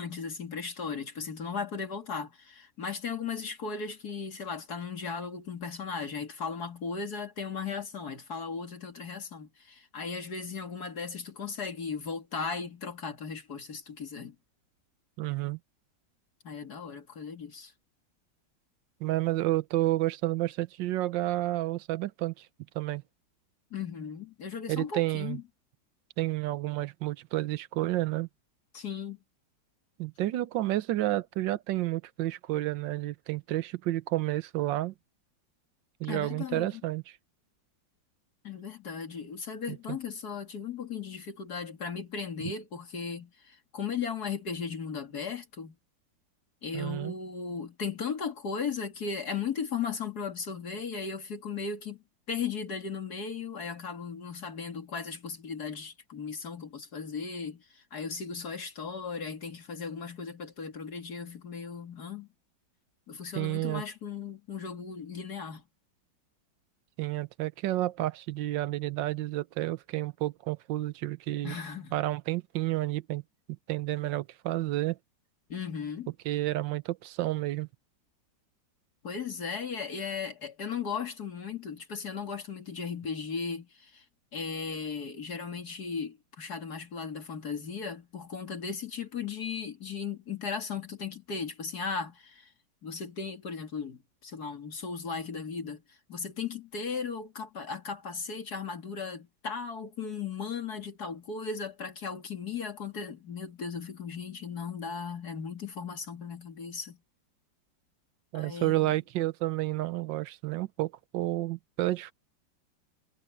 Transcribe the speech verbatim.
antes, assim, pra história. Tipo assim, tu não vai poder voltar. Mas tem algumas escolhas que, sei lá, tu tá num diálogo com um personagem, aí tu fala uma coisa, tem uma reação, aí tu fala outra, tem outra reação. Aí, às vezes, em alguma dessas, tu consegue voltar e trocar a tua resposta, se tu quiser. Uhum. Aí é da hora por causa disso. Mas, mas eu tô gostando bastante de jogar o Cyberpunk também. Uhum. Eu joguei só Ele um tem, pouquinho. tem algumas múltiplas escolhas, né? Sim. Desde o começo já, tu já tem múltipla escolha, né? Ele tem três tipos de começo lá, de É algo verdade. interessante. É verdade. O Cyberpunk eu só tive um pouquinho de dificuldade para me prender, porque como ele é um R P G de mundo aberto, Uhum. eu tem tanta coisa que é muita informação para eu absorver e aí eu fico meio que perdida ali no meio, aí eu acabo não sabendo quais as possibilidades de tipo, missão que eu posso fazer, aí eu sigo só a história, aí tem que fazer algumas coisas para poder progredir, eu fico meio, hã? Eu funciono muito Sim, mais com com um jogo linear. sim, até aquela parte de habilidades até eu fiquei um pouco confuso, tive que parar um tempinho ali para entender melhor o que fazer, Uhum. porque era muita opção mesmo. Pois é, e é, e é- é- eu não gosto muito, tipo assim, eu não gosto muito de R P G, é, geralmente puxado mais pro lado da fantasia, por conta desse tipo de, de interação que tu tem que ter. Tipo assim, ah, você tem, por exemplo, sei lá, um Souls-like da vida, você tem que ter o capa a capacete, a armadura tal, com mana de tal coisa, para que a alquimia aconteça. Meu Deus, eu fico, gente, não dá, é muita informação pra minha cabeça. É, sobre Aí. like eu também não gosto nem um pouco por, pela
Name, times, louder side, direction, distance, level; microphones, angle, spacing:
voice 1, 0.0-14.4 16.4-17.7 23.7-25.4 28.7-29.2 36.1-36.8 38.4-45.8 46.6-62.3 63.1-65.6 71.4-71.9 75.5-76.1 79.0-84.0 84.3-92.5 92.8-107.0 108.3-108.9, left 5 dB, 55° left, 2.7 m, -37 dB
voice 2, 15.2-15.6 19.0-22.5 22.7-23.0 24.7-25.4 26.2-28.3 30.0-34.9 36.0-37.2 39.7-40.0 42.4-42.5 46.7-47.1 63.3-63.8 67.0-71.6 71.9-73.2 73.7-75.0 76.3-77.7 108.3-112.1, right 16 dB, 80° right, 1.4 m, -30 dB
omnidirectional pair, 2.0 m